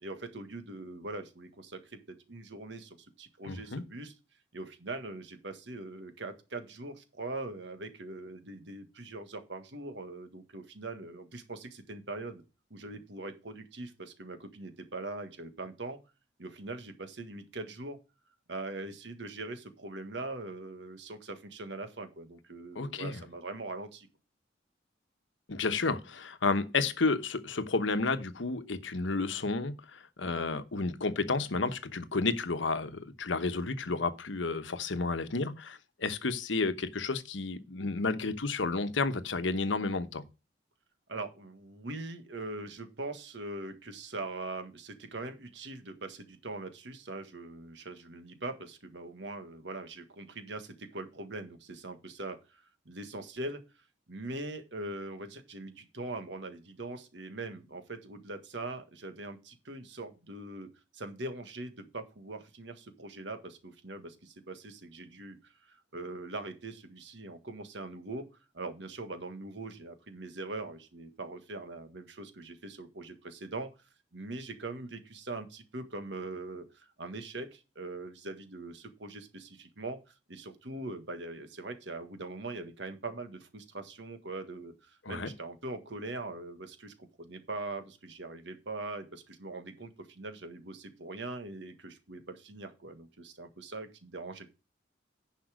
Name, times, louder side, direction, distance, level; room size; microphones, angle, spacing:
voice 1, 0.0-4.1 4.5-12.4 12.7-16.0 16.4-18.0 18.5-24.1 41.1-53.6 54.1-68.3 68.5-73.7 74.1-94.5, right 2 dB, 70° right, 1.6 m, -42 dB
voice 2, 3.4-3.8 22.7-23.2 25.5-40.2 85.0-85.3, left 3 dB, 85° left, 1.0 m, -31 dB
10.5 x 5.5 x 5.0 m
head